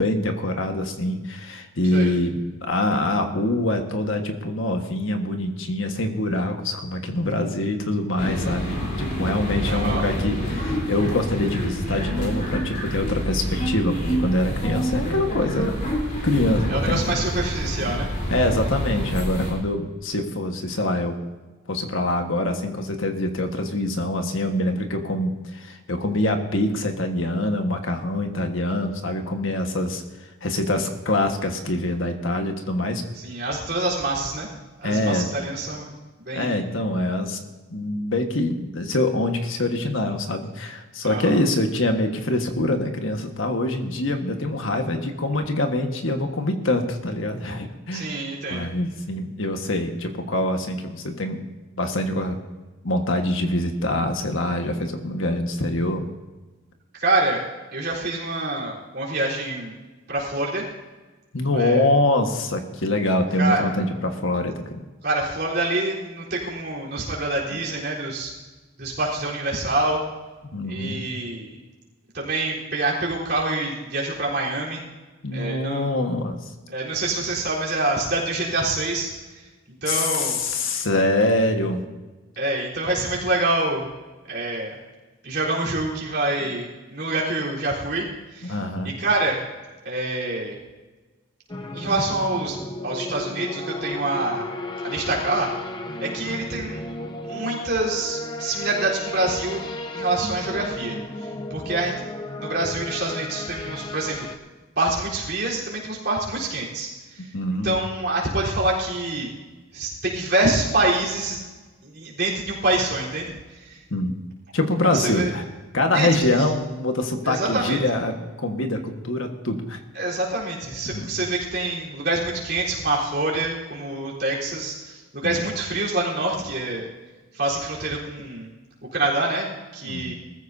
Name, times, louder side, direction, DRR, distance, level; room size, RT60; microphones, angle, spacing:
voice 1, 0.0-15.7 16.2-17.0 17.9-18.0 18.3-21.2 21.7-30.0 30.4-33.0 34.8-35.3 36.3-37.4 37.7-48.2 48.5-51.4 51.8-52.4 52.8-56.1 61.3-64.8 67.5-67.6 70.5-71.1 75.2-76.4 79.8-81.9 88.4-89.0 107.3-107.8 113.9-114.2 114.5-115.4 115.7-119.8 120.8-121.1 125.2-125.5 129.8-130.1, left 1 dB, 85° left, 5 dB, 1.5 m, -24 dB
sound 1, 8.2-19.5, equal, 40° left, 3.6 m, -27 dB
voice 2, 9.6-10.0 16.7-18.1 33.2-34.5 34.8-35.9 36.2-36.6 41.0-41.4 47.9-48.7 56.9-57.4 57.7-59.7 60.1-60.6 61.5-61.9 63.4-63.7 65.0-68.3 68.8-70.0 70.7-71.5 72.1-74.8 75.3-75.9 76.7-79.1 79.8-80.4 82.4-83.9 84.3-84.8 85.2-88.1 88.3-88.6 89.0-89.4 89.8-90.6 91.5-92.6 92.8-94.5 94.8-95.5 96.0-96.8 97.2-101.9 102.4-104.3 104.8-107.3 107.6-109.3 109.7-111.4 111.8-113.3 113.6-113.8 114.8-115.3 115.9-116.4 117.2-117.8 119.9-126.8 127.3-128.5 128.9-130.1, right 2 dB, 55° right, -4 dB, 3.9 m, -26 dB
sound 2, 91.5-104.4, left 1 dB, 20° left, 0.7 m, -34 dB
21.0 x 14.0 x 2.7 m, 1.2 s
head